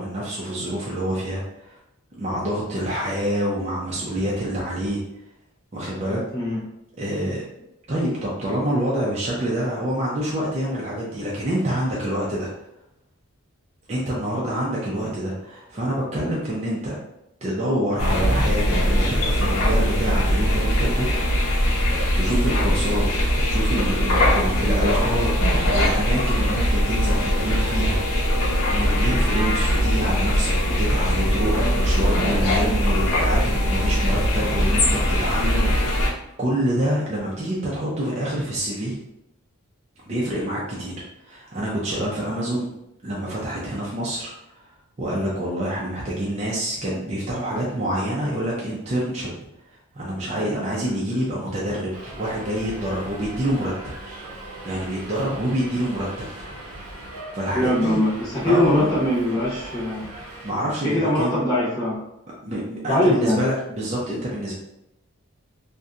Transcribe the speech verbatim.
نفسه في الظروف اللي هو فيها، مع ضغط الحياة ومع المسؤوليات اللي عليه، واخد بالك. مم. آه طيب، طب طالما الوضع بالشكل ده هو ما عندوش وقت يعمل الحاجات دي، لكن انت عندك الوقت ده، انت النهارده عندك الوقت ده. فانا بتكلم في ان انت تدور على حاجة في المجال بتاعك اللي انت بتحبه، تشوف الكورسات، تشوف ال- العلاقات، الأماكن اللي ممكن تنزل تدريب فيها من غير فلوس، وتيجي على نفسك وتتعب وتروح مشوار يومي وتتعب ومفيش مرتب ولسه بتتعلم. كل ده لما بتيجي انت تحطه في الآخر في السي في بيفرق معاك كتير. أنا كنت شغال في أمازون لما فتحت هنا في مصر، وقال لك والله احنا محتاجين ناس، كان بيفتحوا حاجات معينة يقول لك انترنشيب. انا مش عايز، انا عايز اللي يجي لي يبقى متدرب، واحد جاي يتدرب وبيديله مرتب، يعني بيتدرب وبيديله مرتب. فالحاجات بجد دي والله، بس أكيد اه المرتب ما بيبقاش، معرفش أكيد بيبقى كام. مرتب ضعيف، لا ب- انت ضعيف بالنسبة يعني. لك بالظبط، انت بالنسبة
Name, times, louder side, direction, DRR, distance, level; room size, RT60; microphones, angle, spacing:
voice 1, 0.0-1.8 2.2-5.0 5.7-6.2 7.0-7.4 7.9-12.5 13.9-17.0 17.4-21.3 22.1-23.0 23.3-25.3 25.6-28.0 28.7-36.1 36.4-39.0 40.1-40.9 41.2-42.7 43.0-44.6 45.0-49.3 49.9-53.7 54.6-56.3 57.3-58.0 58.5-58.9 60.4-61.4 62.4-64.5, right 1 dB, 30° right, -5 dB, 0.4 m, -26 dB
sound 1, 18.0-36.1, equal, 80° left, 0.6 m, -21 dB
Subway metro underground, 51.9-60.5, right 1 dB, 80° right, 0.6 m, -39 dB
voice 2, 57.5-60.0 60.8-62.0 62.8-63.4, left 1 dB, 15° left, -10 dB, 0.7 m, -21 dB
2.7 x 2.1 x 2.4 m, 0.84 s
head